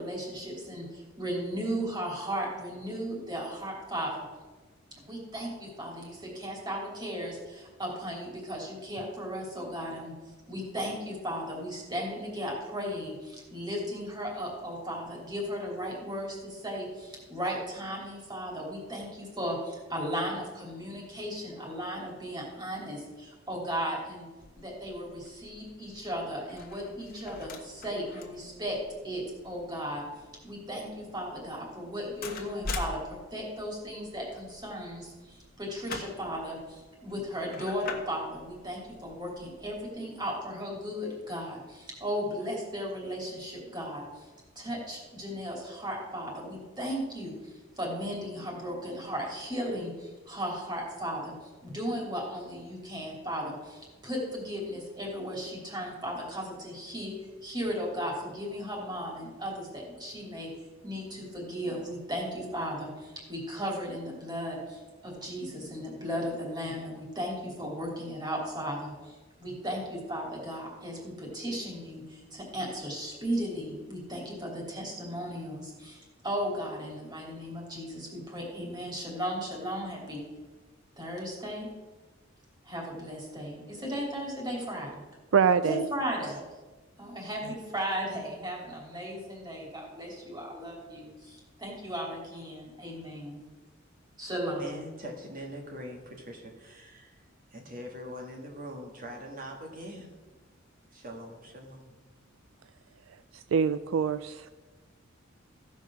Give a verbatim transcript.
relationships and renew her heart, renew their heart, Father. We thank you, Father. You said cast our cares upon you because you care for us, oh God. And we thank you, Father. We stand in the gap praying, lifting her up, oh Father. Give her the right words to say, right timing, Father. We thank you for a line of communication, a line of being honest, oh God, and that they will receive each other and what each other say and respect it, oh God. We thank you, Father God, for what you're doing, Father. Perfect those things that concerns Patricia, Father, with her daughter, Father. We thank you for working everything out for her good, God. Oh, bless their relationship, God. Touch Janelle's heart, Father. We thank you for mending her broken heart, healing her heart, Father, doing what only you can, Father. Put forgiveness everywhere she turned, Father. Cause her to hear, hear it, oh God, forgiving her mom and others that she may need to forgive. We thank you, Father. We cover it in the blood of Jesus and the blood of the Lamb. And we thank you for working it out, Father. We thank you, Father God, as we petition you to answer speedily. We thank you for the testimonials. Oh God, in the mighty name of Jesus, we pray, amen. Shalom, shalom. Happy Thursday. Have a blessed day. Is today Thursday, day Friday? Friday. It's Friday. Okay, happy Friday. Have an amazing day. God bless you. I love you. Thank you all again. Amen. Shalom. Amen. Touching and agreeing, Patricia. And to everyone in the room, try to knock again. Shalom, shalom. Stay the course.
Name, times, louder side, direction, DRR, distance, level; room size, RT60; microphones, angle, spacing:
voice 1, 0.0-4.2 5.1-10.1 10.5-24.3 24.6-28.8 29.0-30.0 30.4-33.0 33.3-44.2 44.5-51.3 51.6-57.1 57.4-60.5 60.8-80.2 81.0-81.7 82.6-84.9 85.6-86.4 87.0-93.4 94.2-94.7, equal, 20° right, -2 dB, 3.2 m, -36 dB
sound 1, 24.4-39.9, left 3 dB, 50° left, 1.4 m, -45 dB
voice 2, 85.3-85.8 103.5-104.4, right 6 dB, 70° right, 12 dB, 0.4 m, -24 dB
voice 3, 94.6-97.2 97.5-100.2 100.9-101.9, equal, 45° right, 1 dB, 1.7 m, -42 dB
15.0 x 5.3 x 6.2 m, 1.2 s
head